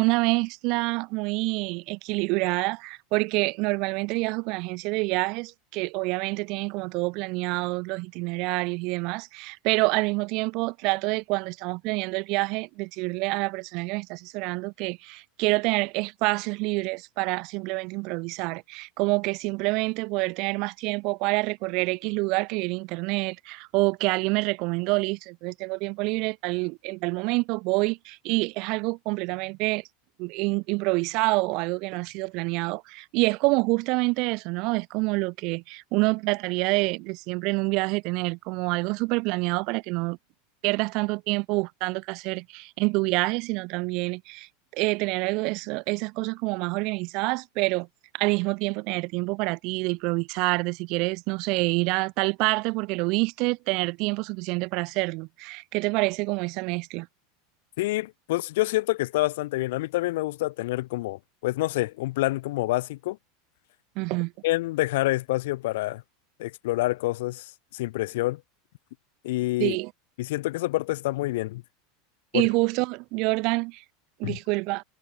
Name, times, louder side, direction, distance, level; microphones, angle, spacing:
voice 1, 0.0-29.8 30.2-40.2 40.6-47.9 48.1-57.1 64.0-64.3 69.6-69.9 72.3-73.8 74.2-74.8, right 27 dB, 50° right, 3.3 m, -27 dB
voice 2, 57.8-63.2 64.4-66.0 66.4-68.4 69.2-69.8 70.2-71.6 72.3-72.5 74.2-74.4, left 18 dB, 75° left, 1.2 m, -27 dB
supercardioid pair, 145°, 0 cm